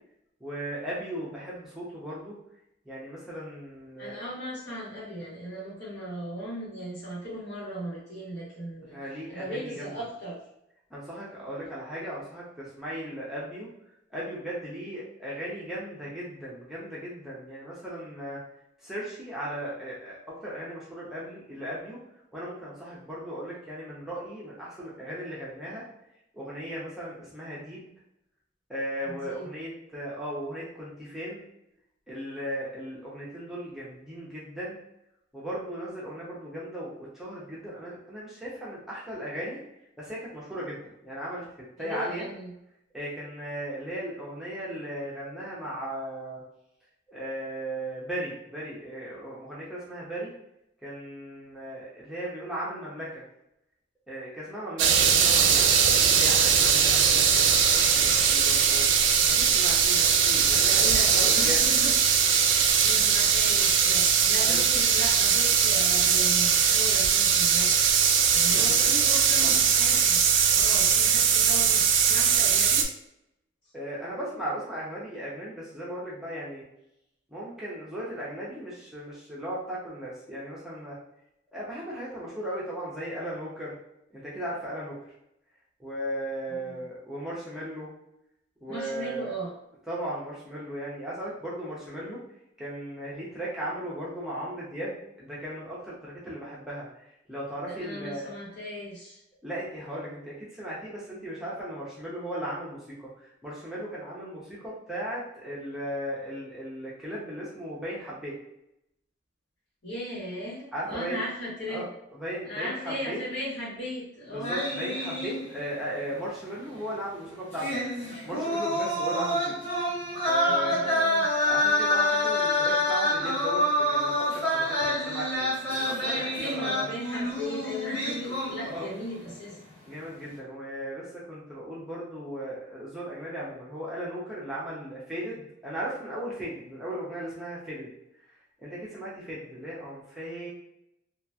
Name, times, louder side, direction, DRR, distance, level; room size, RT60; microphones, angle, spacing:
voice 1, 0.4-2.4 2.9-4.2 8.8-9.9 10.9-13.7 14.1-18.4 18.8-22.0 22.3-25.8 26.3-27.8 28.7-31.4 32.1-34.8 35.3-39.6 40.0-41.5 41.8-42.3 42.9-46.4 47.1-50.3 50.8-53.2 54.1-55.8 56.1-61.7 64.4-64.7 68.5-68.9 69.3-69.6 73.7-76.6 77.3-81.0 81.5-83.8 84.1-85.0 85.8-87.9 88.6-89.3 89.9-92.2 92.6-97.0 97.3-98.3 99.4-108.3 110.7-111.2 111.7-113.2 114.3-117.7 118.2-119.5 120.3-121.1 121.4-126.9 128.6-128.9 129.9-137.9 138.6-140.5, right 1 dB, ahead, -8 dB, 0.6 m, -37 dB
voice 2, 4.0-9.0 9.3-10.4 29.2-29.4 41.8-42.5 60.7-61.9 62.4-67.9 68.3-70.2 70.5-72.8 88.7-89.5 97.6-99.2 109.8-111.9 112.5-114.6 119.0-119.3 120.5-121.2 126.0-129.6, equal, 65° left, -8 dB, 1.4 m, -37 dB
sound 1, 54.8-72.8, right 7 dB, 80° right, 0.3 m, -21 dB
sound 2, 114.4-115.8 116.1-116.2 117.5-129.0 129.3-129.6, left 1 dB, 30° left, 1.3 m, -27 dB
2.9 x 2.3 x 2.2 m, 0.83 s
head